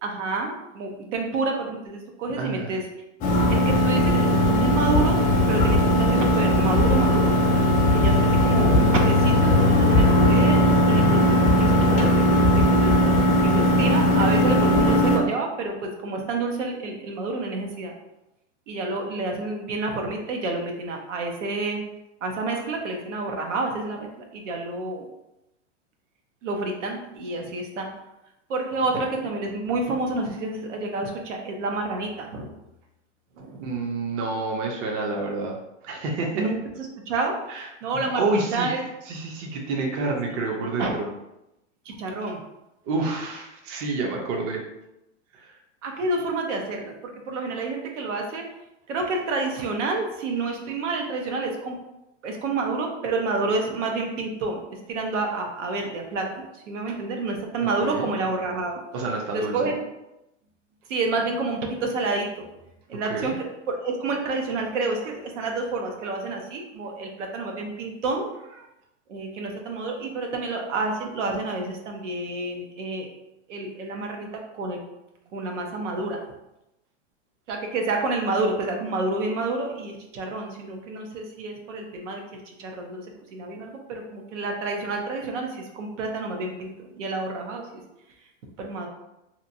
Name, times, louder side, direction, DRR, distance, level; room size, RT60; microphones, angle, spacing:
voice 1, 0.0-2.8 3.5-7.4 7.9-12.9 13.4-18.0 18.7-21.8 22.2-25.0 26.4-27.9 28.5-32.5 33.4-33.7 36.3-37.4 37.8-38.8 40.0-40.2 40.5-41.0 41.8-42.4 45.8-48.4 48.9-51.8 52.2-58.8 59.3-59.8 60.9-62.4 62.9-63.3 63.7-68.3 69.1-73.1 73.5-74.3 74.5-74.8 75.3-76.2 77.5-83.1 83.3-86.7 86.9-87.6 88.6-88.9, right 3 dB, 80° right, 2 dB, 0.8 m, -29 dB
voice 2, 2.4-2.7 33.6-35.6 35.8-36.4 37.5-37.7 37.9-38.7 39.1-41.1 42.8-44.6 45.4-45.5 57.8-58.1 58.9-59.7 63.1-63.3 73.9-74.1, right 3 dB, 35° right, 0 dB, 0.6 m, -28 dB
Computer Fan, 3.2-15.2, equal, 20° left, 0.5 m, -19 dB
2.8 x 2.6 x 2.6 m, 0.89 s
supercardioid pair, 135°, 36 cm